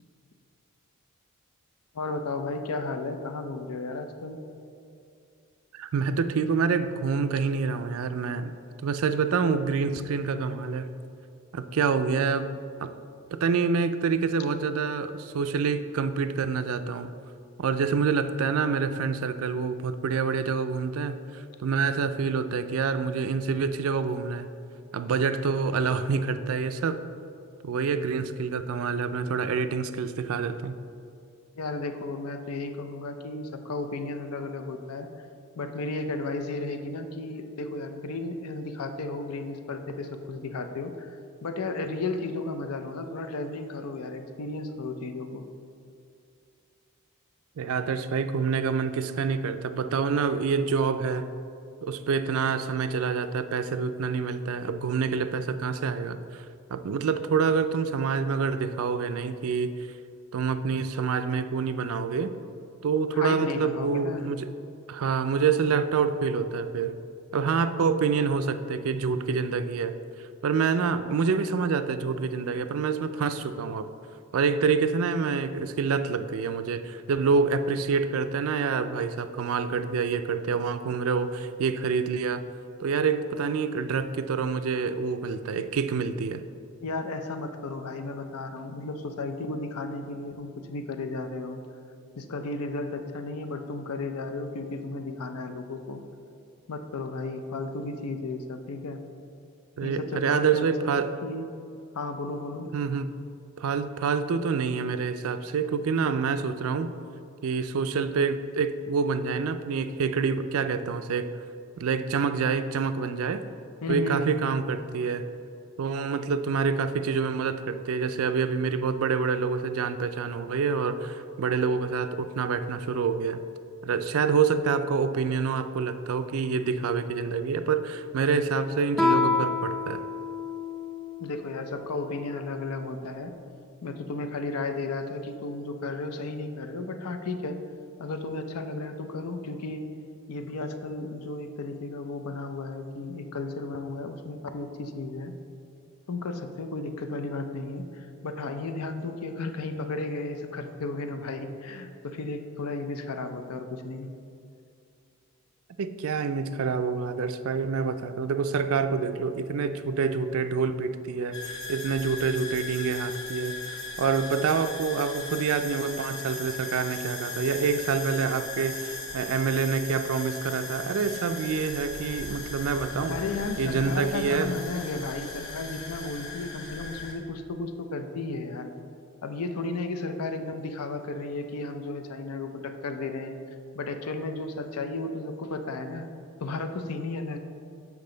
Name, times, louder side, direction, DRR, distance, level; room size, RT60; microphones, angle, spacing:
voice 1, 1.9-4.4 31.6-35.1 35.6-45.5 63.2-64.3 86.8-91.6 92.2-96.0 96.7-99.0 99.8-101.5 101.9-102.7 113.8-114.4 131.2-133.3 133.8-137.6 138.0-139.8 140.3-145.3 146.1-154.1 173.1-178.7 179.2-183.4 183.7-186.1 186.4-187.4, left 3 dB, 85° left, 7 dB, 0.6 m, -34 dB
voice 2, 5.7-8.5 8.8-10.9 11.5-12.5 12.8-12.9 13.4-17.1 17.6-24.5 24.9-27.0 27.6-30.8 47.6-51.3 51.8-56.4 56.7-59.7 60.3-62.3 62.8-64.5 64.9-67.0 67.3-69.9 70.4-73.9 74.3-82.4 82.8-86.4 99.8-101.1 102.7-103.1 103.6-106.9 107.4-111.3 111.8-113.4 113.9-115.3 115.8-123.4 123.8-130.0 155.8-173.2 173.6-174.6, right 5 dB, 70° right, 10 dB, 0.4 m, -27 dB
Guitar, 128.9-131.4, left 3 dB, ahead, 0.4 m, -27 dB
sound 1, 161.3-177.1, left 3 dB, 15° left, 1.3 m, -38 dB
7.4 x 5.9 x 3.8 m, 2.5 s
head